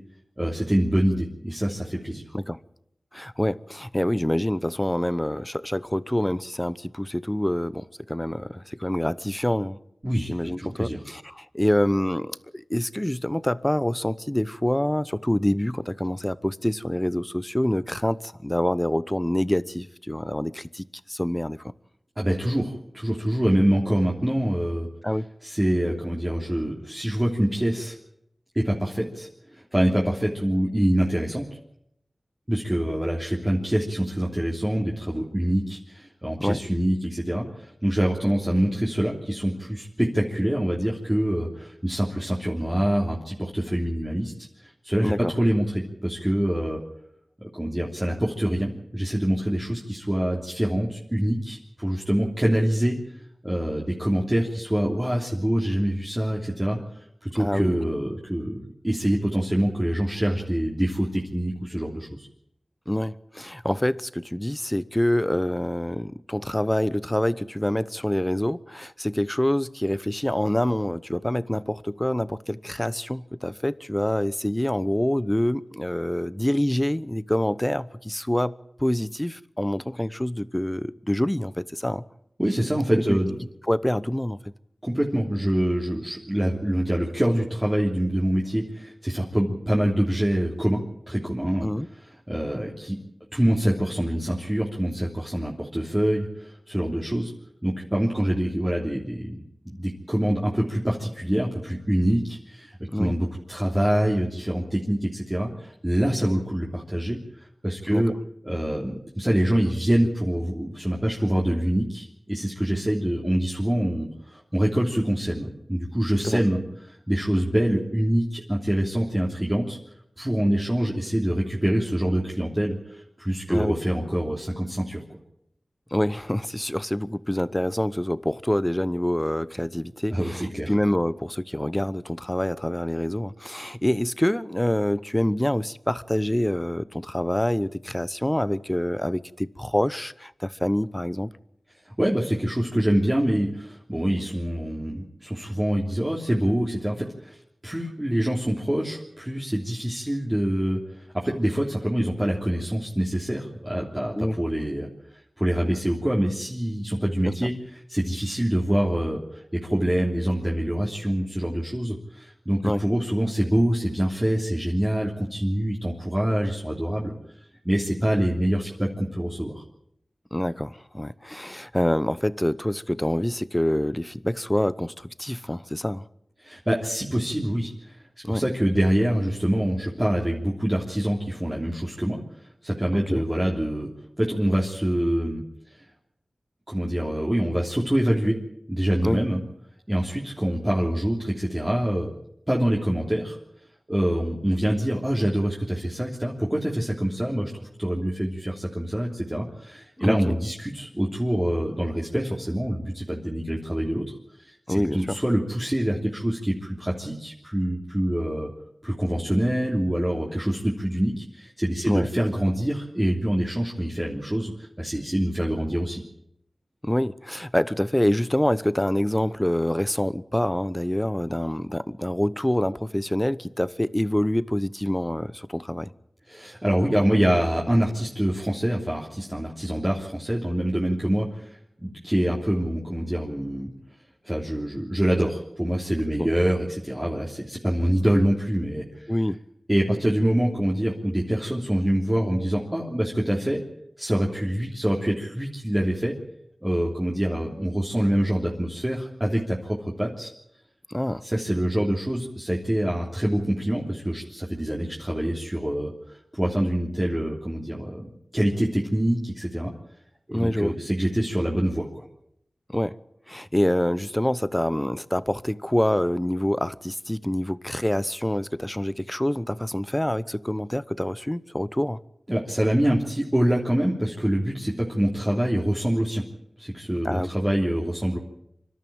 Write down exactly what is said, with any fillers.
heu, c'était une bonne idée et ça, ça fait plaisir. D'accord. Ouais et oui, j'imagine. De toute façon, même, heu, cha chaque retour, même si c'est un petit pouce et tout, heu, bon, c'est quand même, heu, c'est quand même gratifiant, Oui, ça fait j'imagine toujours pour toi plaisir. et hem, est-ce que justement tu as pas ressenti des fois, surtout au début, quand tu as commencé à poster sur les réseaux sociaux, une crainte d'avoir des retours négatifs, tu vois? D'avoir des critiques sommaires des fois? Ah bah, toujours, toujours, toujours et même encore maintenant, heu, Ah oui? c'est, heu, comment dire? Je si je vois qu'une pièce est pas parfaite, enfin, n'est pas parfaite ou inintéressante, parce que, heu, voilà, je fais plein de pièces qui sont très intéressantes, des travaux uniques, en Ouais. pièces uniques et cetera. Donc je vais avoir tendance à montrer ceux-là qui sont plus spectaculaires, on va dire, que, heu, une simple ceinture noire, un petit portefeuille minimaliste. Ceux-là, je vais pas D'accord. trop les montrer parce que, heu heu, comment dire? Ça n'apporte rien. J'essaie de montrer des choses qui soient différentes, uniques, pour justement canaliser, heu, des commentaires qui soient: «Waouh, c'est beau, j'ai jamais vu ça» et cetera. Plutôt Ah que, oui. heu, qu'essayer potentiellement que les gens cherchent des défauts techniques ou ce genre de choses. Mouais. En fait, ce que tu dis, c'est que, heu, ton travail le travail que tu vas mettre sur les réseaux, c'est quelque chose qui est réfléchi en amont. Heu, tu vas pas mettre n'importe quoi, n'importe quelle création que tu as faite. Tu vas essayer en gros de, heu, diriger les commentaires pour qu'ils soient positifs en montrant quelque chose de que de joli, en fait, c'est ça, hein? Oui, c'est ça, en fait, Quelque chose qui heu pourrait plaire à tout le monde, en fait. Complètement. Je je je la le on va dire le cœur du travail du de mon métier, c'est faire pom pas mal d'objets, heu, communs, très communs, Mmh mh. heu, qui tout le monde sait à quoi ressemble une ceinture, tout le monde sait à quoi ressemble un portefeuille, ce genre de choses. Donc par contre, quand j'ai des voilà, des des des commandes un peu plus particulières, un peu plus uniques, heu, qui demandent Oui. beaucoup de travail, heu, différentes techniques et cetera, là, ça vaut le coup de le partager parce que, D'accord. hem, comme ça, les gens, ils viennent pour v sur ma page pour voir de l'unique et c'est ce que j'essaye de on me dit souvent: «On on récolte ce qu'on sème». Donc du coup, je C'est vrai. sème des choses belles, uniques, intéressantes et intrigantes pour, en échange, essayer de récupérer ce genre de clientèle plus que Ah oui. refaire encore, heu, cinquante ceintures, quoi. Oui, c'est sûr, c'est beaucoup plus intéressant que ce soit pour toi déjà niveau, heu, créativité Ah oui, c'est et puis clair. même, heu, pour ceux qui regardent ton travail à travers les réseaux, hein et est-ce que, heu, tu aimes bien aussi partager, heu, ton travail, tes créations avec, heu, avec tes proches, ta famille, par exemple? Ouais, bah, c'est quelque chose que j'aime bien, mais bon, ils sont ils sont souvent ils disent: «Oh, c'est beau» et cetera. En fait, plus les gens sont proches, plus c'est difficile de après, des fois, tout simplement, ils ont pas la connaissance nécessaire, voilà, pas pas Oui. pour les pour les rabaisser ou quoi, mais s'ils sont pas du Bien sûr. métier, c'est difficile de voir, heu, les problèmes, les angles d'amélioration, ce genre de choses. Donc Ouais. pour eux, souvent, c'est beau, c'est bien fait, c'est génial, continue, ils t'encouragent, ils sont adorables, mais c'est pas les meilleurs feedbacks qu'on peut recevoir. D'accord, ouais. Hem, en fait, heu, toi, ce que tu as envie, c'est que les feedbacks soient constructifs, hein, c'est ça, hein? Bah, si possible, oui. C'est pour Ouais. ça que derrière, justement, je parle avec beaucoup d'artisans qui font la même chose que moi. Ça permet de, OK. voilà, de en fait, on va se comment dire? Heu, oui, on va s'auto-évaluer, déjà Oui. nous-mêmes et ensuite quand on parle aux autres et cetera, heu, pas dans les commentaires, heu, on on vient dire: «Ah, j'ai adoré ce que tu as fait ça et cetera. Pourquoi tu as fait ça comme ça? Moi, je trouve que tu aurais mieux fait dû faire ça comme ça» et cetera et là, on OK. discute autour, heu, dans le respect forcément. Le but, c'est pas de dénigrer le travail de l'autre. C'est Oui, bien de sûr. soit le pousser vers quelque chose qui est plus pratique, plus plus, heu, plus conventionnel ou alors quelque chose de plus unique. C'est d'essayer de le Ouais. faire grandir et lui, en échange, quand il fait la même chose, bah, c'est essayer de nous faire grandir aussi. Oui, bah, tout à fait et justement, est-ce que tu as un exemple, heu, récent ou pas, hein, d'ailleurs, heu, d'un d'un d'un retour d'un professionnel qui t'a fait évoluer positivement, heu, sur ton travail? Alors oui, alors moi, il y a un artiste français, enfin artiste, un artisan d'art français dans le même domaine que moi, d qui est un peu mon comment dire? Mon enfin je je je l'adore. Pour moi, c'est le OK. meilleur et cetera. Voilà, c'est c'est pas mon idole non plus, mais Oui. et à partir du moment, comment dire? Où des personnes sont venues me voir en me disant: «Ah, bah, ce que tu as fait, ça aurait pu lui ça aurait pu être lui qui l'avait fait», heu, comment dire? Heu, on ressent le même genre d'atmosphère avec ta propre patte. Ah! Ça, c'est le genre de choses ça a été un très beau compliment parce que j ça fait des années que je travaillais sur, heu, pour atteindre une telle, heu, comment dire? Heu, qualité technique et cetera et Ouais, je donc heu, vois. c'est que j'étais sur la bonne voie, quoi. Ouais et heu, justement, ça t'a, mmh, ça t'a apporté quoi, heu, niveau artistique, niveau création? Est-ce que tu as changé quelque chose dans ta façon de faire avec ce commentaire que tu as reçu, ce retour? Et bah, ça m'a mis un petit holà quand même parce que le but, c'est pas que mon travail ressemble au sien. C'est que ce mon Ah OK. travail, heu, ressemble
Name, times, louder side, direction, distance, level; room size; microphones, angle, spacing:
voice 1, 0.4-2.2 10.0-11.0 22.2-24.9 25.4-27.9 28.5-31.4 32.5-44.3 44.6-46.8 47.5-53.0 53.4-56.8 57.2-62.1 82.4-83.3 84.8-90.8 91.1-91.7 92.3-93.0 93.3-97.3 97.6-102.7 103.0-107.2 107.6-108.1 108.4-116.6 117.1-119.8 120.2-125.0 130.1-130.7 142.0-147.4 147.6-150.8 151.1-154.9 155.4-157.5 157.9-167.1 167.6-169.6 176.4-177.9 178.3-182.2 182.6-183.9 184.2-185.4 186.7-188.4 188.7-189.4 189.9-192.1 192.5-193.4 193.9-197.5 197.8-204.0 204.4-208.5 208.8-216.0 226.3-233.7 234.2-239.1 239.7-243.6 244.0-246.1 246.6-250.3 251.2-259.7 260.3-262.0 272.3-276.2 276.6-278.2, right 1 dB, 20° right, 3.3 m, -25 dB
voice 2, 3.1-9.8 10.3-21.7 25.0-25.3 36.4-36.6 45.0-45.3 57.3-57.8 62.9-78.5 78.8-82.0 83.1-83.2 83.7-84.4 91.6-91.9 102.9-103.1 107.9-108.0 116.2-116.4 123.5-123.8 125.9-141.3 154.2-154.4 157.2-157.3 162.6-162.8 170.3-176.0 178.2-178.4 182.9-183.2 189.0-189.2 200.0-200.3 204.7-205.2 211.8-212.1 216.8-225.9 236.2-236.3 239.1-239.4 250.9-251.2 260.3-260.7 262.7-263.0 263.3-272.0 276.9-277.3, left 1 dB, 15° left, 0.8 m, -26 dB
25.0 x 12.5 x 8.8 m
cardioid pair, 45°, 0 cm